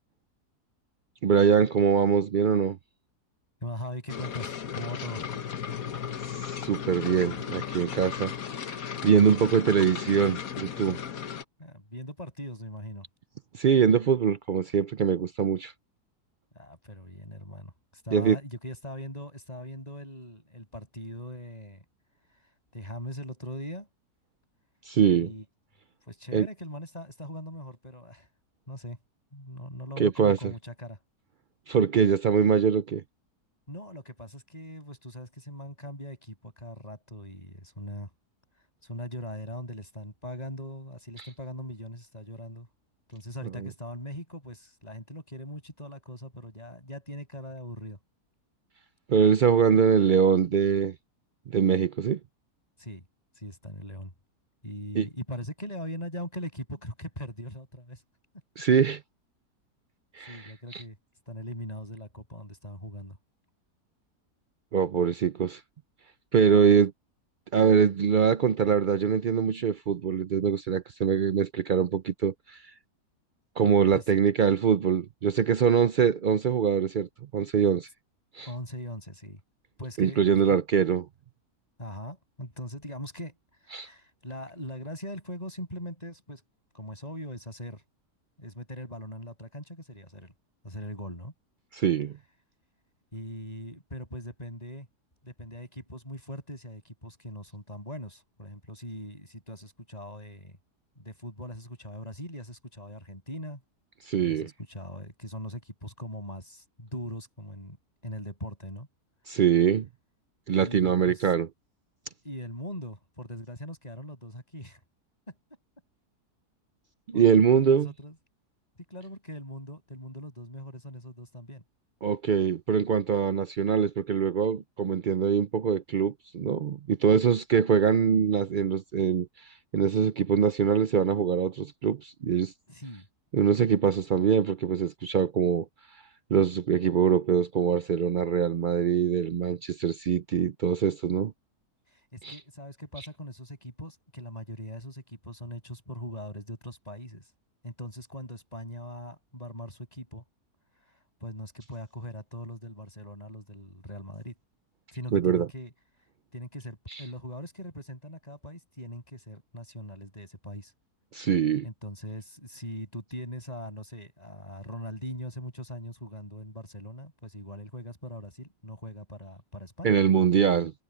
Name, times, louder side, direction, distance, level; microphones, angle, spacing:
voice 1, 1.2-2.8 6.3-11.0 13.5-15.7 18.1-18.4 24.9-25.3 26.3-26.5 30.0-30.5 31.7-33.0 41.2-41.3 49.1-50.9 51.5-52.2 55.0-55.1 58.6-59.0 60.1-60.8 64.7-65.6 66.3-66.9 67.5-72.6 73.6-77.9 78.3-78.5 80.0-81.1 83.7-83.9 91.7-92.1 104.0-104.5 109.3-109.9 110.5-111.5 117.1-117.9 122.0-132.5 133.3-135.6 136.3-141.3 142.2-142.4 143.0-143.1 155.1-155.5 156.9-157.0 161.1-161.6 169.8-170.7, right 7 dB, 85° right, 0.4 m, -23 dB
voice 2, 3.6-5.4 11.6-13.1 16.5-21.8 22.7-23.9 25.1-25.4 26.1-28.3 28.7-29.0 29.3-31.0 33.7-38.1 38.8-42.7 43.1-48.0 52.8-53.0 53.3-54.1 54.6-58.0 60.3-61.0 61.3-63.2 73.9-74.0 78.4-79.4 79.8-80.2 80.5-80.6 81.8-83.3 83.6-86.4 86.7-87.8 88.4-90.3 90.6-91.3 93.1-94.9 95.2-100.6 101.0-103.6 104.2-107.8 108.0-108.9 110.5-111.3 112.2-114.8 115.3-115.4 117.1-118.1 118.9-121.6 132.7-133.1 141.9-147.3 147.6-150.2 150.9-154.3 154.9-155.7 156.3-160.7 161.6-170.6, equal, 25° left, 8.2 m, -40 dB
sound 1, 4.1-11.4, left 8 dB, 65° left, 1.6 m, -36 dB
omnidirectional pair, 1.7 m